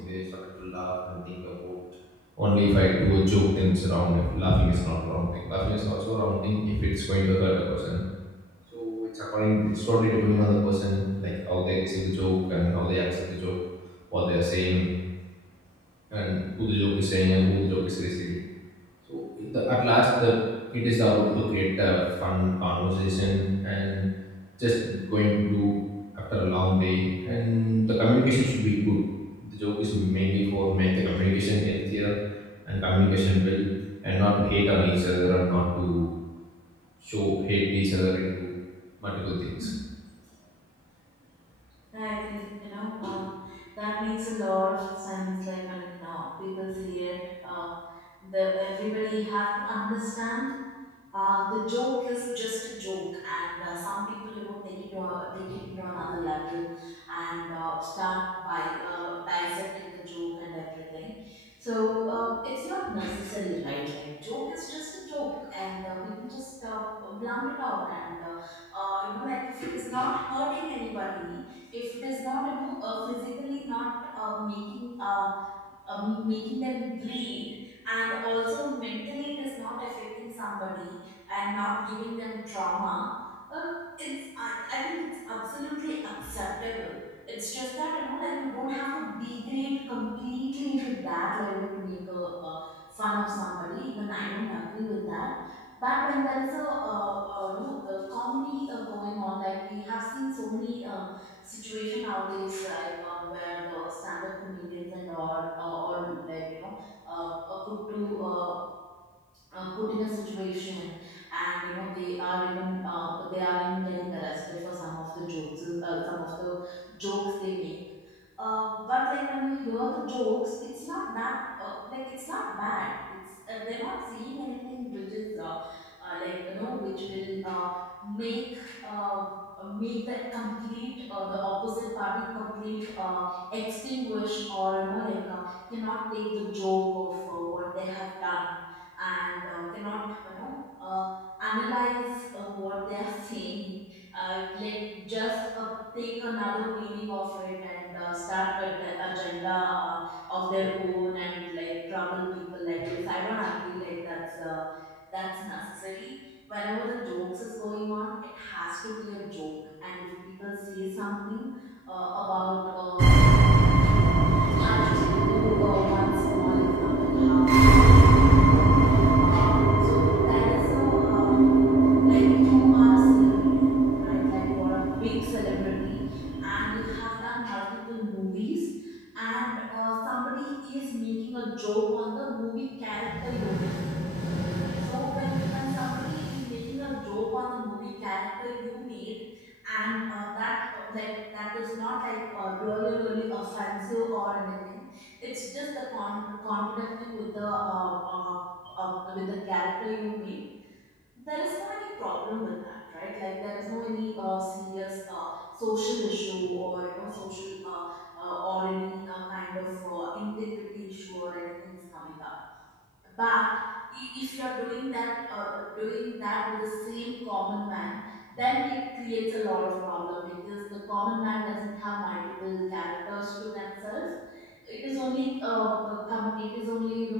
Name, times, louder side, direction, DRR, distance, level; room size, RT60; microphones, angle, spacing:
voice 1, 0.0-1.7 2.4-8.0 8.7-13.5 14.1-14.9 16.1-18.4 19.1-20.3 20.7-24.1 24.6-25.7 26.1-29.0 29.4-32.2 32.6-33.7 34.0-36.1 37.0-38.5 39.0-39.7, equal, 15° right, -10 dB, 1.3 m, -25 dB
voice 2, 10.2-10.5 31.1-31.2 41.9-50.6 51.1-75.5 75.9-83.2 83.5-108.6 109.5-123.2 123.5-154.8 155.1-156.2 156.5-161.5 161.9-164.0 164.3-171.5 172.0-173.7 174.0-183.8 184.7-200.4 201.2-212.4 213.0-213.6 213.9-227.1, equal, ahead, -16 dB, 0.8 m, -33 dB
sound 1, 163.0-177.0, right 2 dB, 65° right, 0.4 m, -20 dB
sound 2, 182.9-187.5, equal, 40° left, 0.9 m, -33 dB
3.4 x 2.4 x 2.7 m, 1.4 s
head